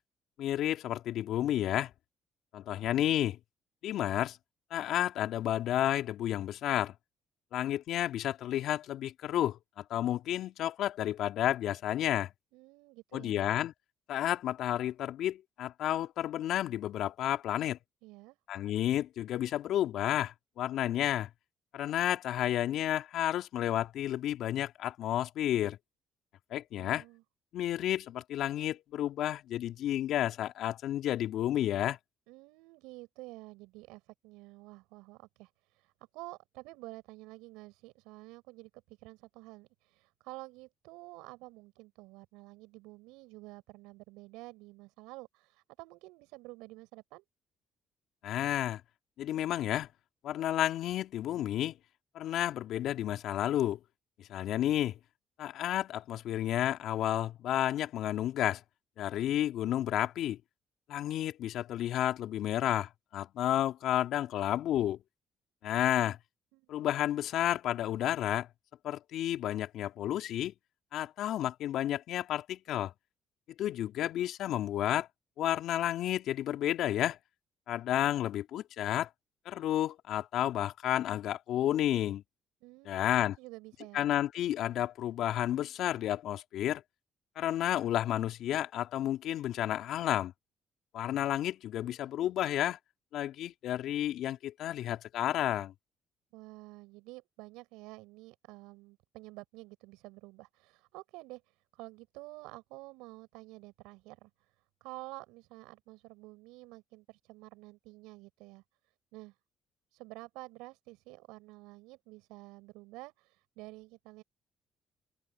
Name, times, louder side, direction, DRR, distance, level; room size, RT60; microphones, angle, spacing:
voice 1, 0.4-1.9 2.5-3.4 3.8-4.4 4.7-6.9 7.5-12.3 13.1-13.7 14.1-17.8 18.5-21.3 21.7-25.8 26.5-27.0 27.5-32.0 48.2-48.8 49.2-49.9 50.2-51.8 52.1-53.8 54.2-55.0 55.4-58.6 59.0-60.4 60.9-65.0 65.6-66.2 66.7-68.5 68.8-70.5 70.9-72.9 73.6-75.1 75.4-77.2 77.7-79.1 79.4-82.2 82.9-83.4 83.9-86.8 87.4-90.3 90.9-92.8 93.1-95.7, left 12 dB, 65° left, 2.9 m, -31 dB
voice 2, 12.5-13.5 18.0-18.4 26.8-27.2 32.3-47.2 66.5-66.7 82.6-84.1 96.3-104.5 104.8-108.6 109.1-109.4 109.9-114.2, right 22 dB, 80° right, 6.9 m, -50 dB
open air
hypercardioid pair, 55°, 0 cm